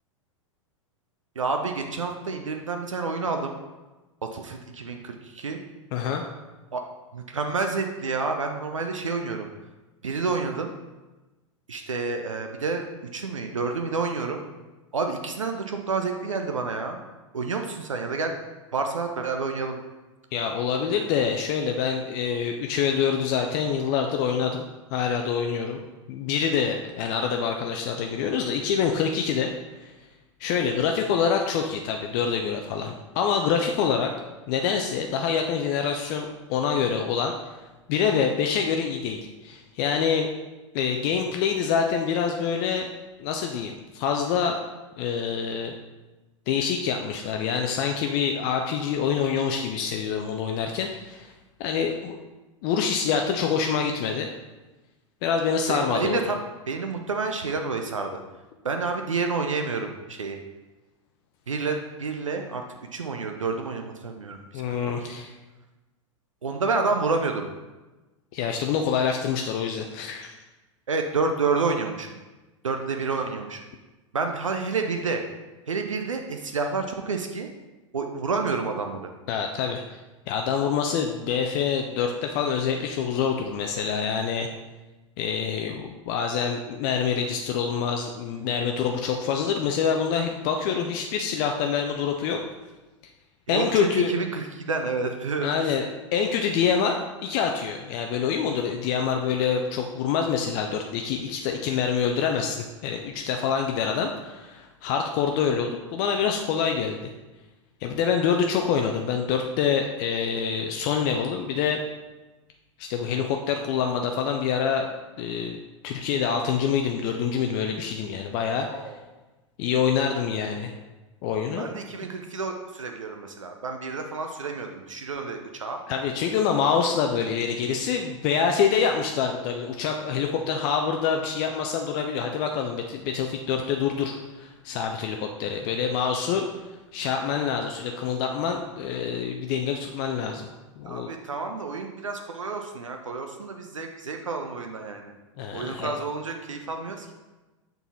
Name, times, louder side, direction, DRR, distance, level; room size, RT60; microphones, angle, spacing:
voice 1, 1.4-3.5 4.3-5.6 6.7-6.8 7.1-9.5 10.0-10.7 11.7-12.8 13.1-14.4 14.9-17.0 17.3-18.3 18.7-19.8 55.7-56.4 56.7-58.2 58.6-60.4 61.5-62.6 62.9-64.8 65.1-65.2 66.4-67.5 70.9-72.1 72.6-73.6 74.1-75.2 75.7-77.5 77.9-79.1 93.5-95.8 118.5-119.0 121.6-125.8 140.8-145.1 145.5-147.1, right 4 dB, 75° right, 4 dB, 0.6 m, -29 dB
voice 2, 5.9-6.2 20.3-24.6 24.9-25.8 26.1-29.5 29.8-29.9 30.4-34.1 34.5-37.6 37.9-40.3 40.7-42.9 43.2-44.6 45.0-45.7 46.5-51.3 51.6-52.2 52.6-54.3 55.2-56.2 64.5-65.3 68.3-70.3 79.3-80.0 80.3-84.5 85.2-92.4 93.5-94.1 95.4-107.1 107.8-111.8 112.8-114.9 115.2-118.9 119.6-120.7 121.2-121.7 125.9-140.5 140.8-141.1 145.4-145.9, left 7 dB, 40° left, 3 dB, 0.5 m, -26 dB
6.9 x 4.0 x 4.2 m, 1.1 s
figure-of-eight pair, 90°, 16 cm